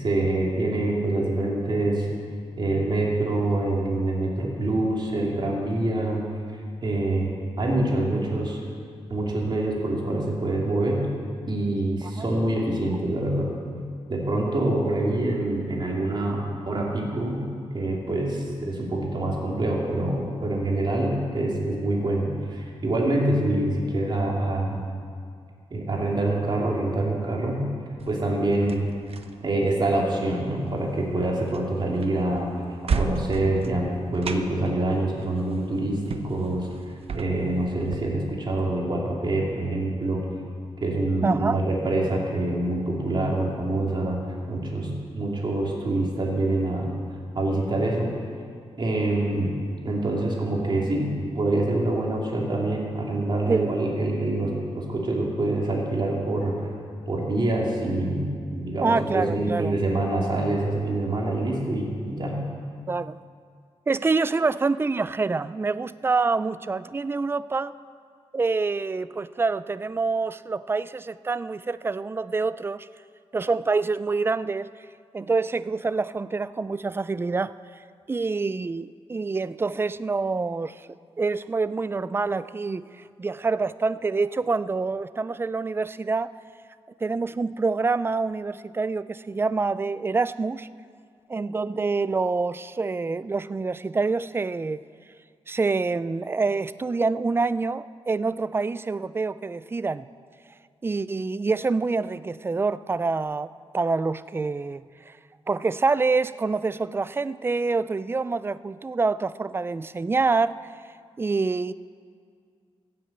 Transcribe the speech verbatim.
Se tiene pues las diferentes, el metro, el, el Metroplus, el tranvía, eh, hay muchos, muchos, muchos medios por los cuales se pueden mover y son muy eficientes, la verdad. De pronto, por ahí en, en alguna hora pico, eh, pues es un poquito más complejo, pero, pero en general es, es muy bueno. Igualmente, si, si quieres a- a- eh, arrendar un carro, rentar un carro, pues también eh, está la opción, ¿no? Para que puedas de pronto salir a, a conocer ya pueblitos aledaños que son muy turísticos. Eh, no sé si has escuchado de Guatapé, por ejemplo, que es un- una Ajá. represa que muy popular, muy famosa. Muchos, muchos turistas vienen a, a visitar eso. Em, entonces, como que sí, podría ser una buena opción también arrendarla. Sí. Igual el- el- los, los coches los puedes alquilar por, por días y digamos Ah, que claro, un fin de claro, semana sales ese fin de semana y listo y, y ya. claro. Es que yo soy bastante viajera, me gusta mucho. Aquí en Europa, eh, pues claro, tenemos, los países están muy cerca unos de otros, no son países muy grandes, entonces se cruzan las fronteras con mucha facilidad. Y, y entonces nos, es muy, muy normal aquí viajar bastante. De hecho, cuando estamos en la universidad, tenemos un programa universitario que se llama de Erasmus, en donde los, eh, los universitarios se, se eh, estudian un año en otro país europeo que decidan. Y, y eso es muy enriquecedor para, para los que... Porque sales, conoces otra gente, otro idioma, otra cultura, otra forma de enseñar y,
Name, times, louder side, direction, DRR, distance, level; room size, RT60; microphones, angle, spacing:
voice 1, 0.0-2.1 2.6-6.3 6.5-8.6 9.1-11.1 11.5-13.5 14.1-17.4 17.7-24.9 25.7-27.6 28.1-28.8 29.4-36.7 37.1-40.2 40.8-44.2 44.5-46.9 47.3-48.1 48.8-49.6 49.8-56.6 57.1-62.4, right 2 dB, 45° right, -2 dB, 2.9 m, -26 dB
Back-Door Close & Lock, 28.0-38.0, right 5 dB, 65° right, 0.8 m, -35 dB
voice 2, 41.2-41.6 53.5-53.7 58.8-59.8 62.9-63.2 63.9-67.7 68.3-72.9 73.3-74.7 75.1-77.5 78.1-80.9 81.2-86.3 87.0-90.7 91.3-94.8 95.5-100.1 100.8-104.8 105.1-105.2 105.5-110.6 111.2-111.7, right 4 dB, 20° right, 16 dB, 0.3 m, -26 dB
16.0 x 7.7 x 8.0 m, 2.2 s
wide cardioid pair, 115°, 11 cm